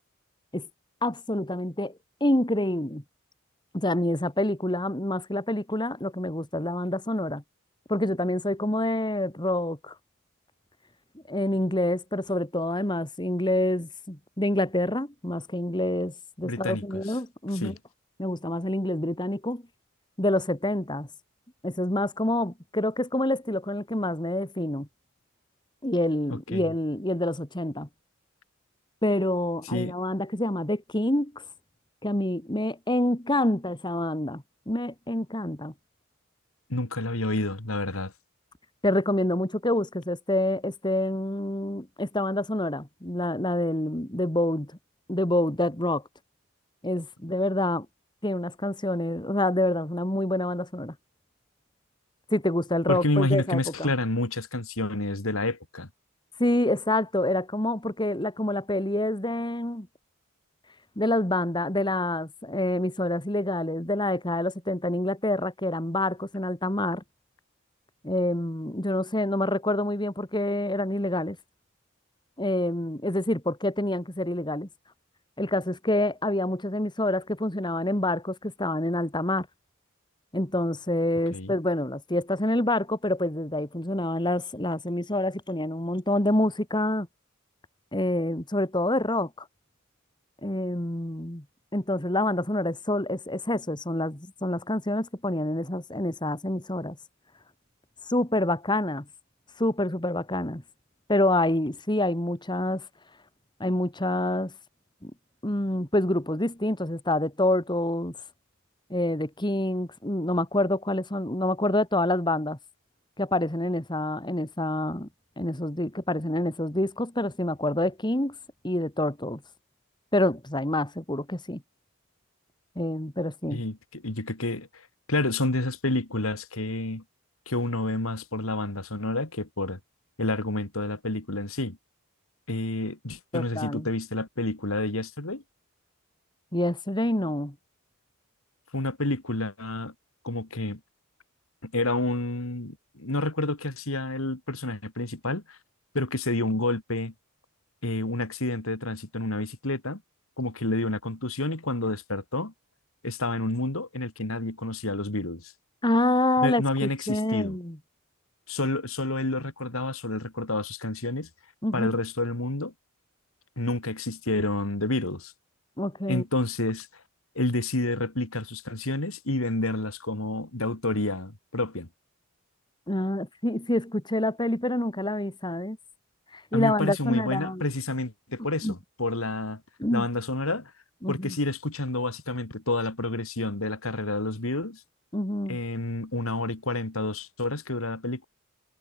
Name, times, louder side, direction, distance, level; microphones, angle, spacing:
voice 1, 1.0-1.9 2.2-3.0 3.7-7.4 7.9-9.9 11.3-17.8 18.2-19.6 20.2-21.1 21.6-24.9 25.8-27.9 29.0-31.4 32.0-35.7 38.8-44.7 45.1-46.0 46.8-47.9 48.2-50.9 52.3-53.9 56.4-59.9 61.0-67.0 68.0-71.4 72.4-74.7 75.4-79.5 80.3-87.1 87.9-89.5 90.4-91.4 91.7-97.0 98.1-99.0 99.6-100.6 101.1-102.9 103.6-104.5 105.0-105.1 105.4-108.2 108.9-112.6 113.2-115.1 115.4-118.4 118.6-119.4 120.1-121.6 122.8-123.6 133.3-133.9 136.5-137.5 155.8-157.8 161.6-161.9 165.8-166.2 172.9-175.8 176.3-177.6 178.6-178.7 179.8-180.1 181.0-181.4 185.1-185.6, left 1 dB, 20° left, 2.3 m, -27 dB
voice 2, 16.4-16.8 17.5-17.7 26.3-26.6 29.7-30.0 36.7-38.1 52.9-55.9 81.3-81.5 123.5-127.0 127.5-129.8 130.2-131.8 132.5-135.4 138.7-139.9 140.2-140.8 141.6-145.6 145.9-147.1 147.8-150.0 150.4-152.5 153.0-155.5 156.4-157.6 158.5-161.3 161.7-162.7 163.6-165.3 166.1-166.9 167.3-171.9 176.5-179.6 179.9-180.7 181.1-184.8 185.5-188.2, left 2 dB, 85° left, 2.8 m, -29 dB
head